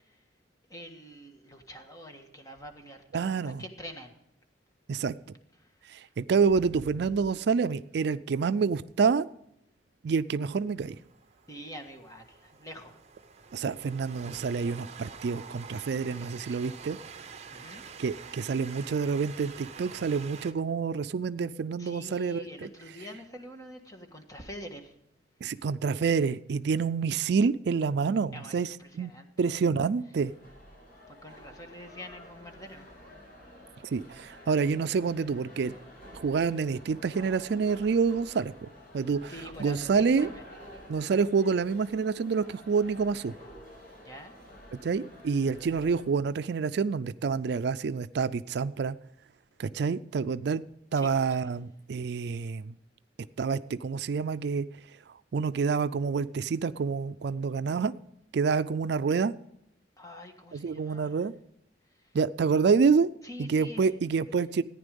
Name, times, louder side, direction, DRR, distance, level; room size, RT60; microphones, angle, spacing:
voice 1, 0.7-4.1 5.6-6.0 6.5-6.7 11.5-13.0 17.5-17.9 21.8-24.9 28.3-29.3 31.1-33.1 39.3-40.4 44.0-44.3 51.0-51.5 52.3-52.5 60.0-61.2 63.2-63.9, equal, 20° left, 4 dB, 1.5 m, -46 dB
voice 2, 3.1-3.6 4.9-5.2 5.9-9.3 10.0-11.0 13.5-17.0 18.0-22.7 25.4-29.1 29.4-30.3 33.8-35.7 36.1-38.7 38.9-39.3 39.6-40.3 40.9-43.3 44.8-49.0 49.6-50.6 50.9-52.7 53.4-54.7 55.3-57.9 58.3-59.3 60.5-61.3 62.1-63.1 63.4-64.6, right 5 dB, 65° right, 14 dB, 0.4 m, -27 dB
Train, 10.8-20.5, right 5 dB, 40° right, 0.9 m, -47 dB
sound 1, 30.2-46.0, equal, 55° left, 5.6 m, -50 dB
14.5 x 9.9 x 5.2 m, 0.79 s
head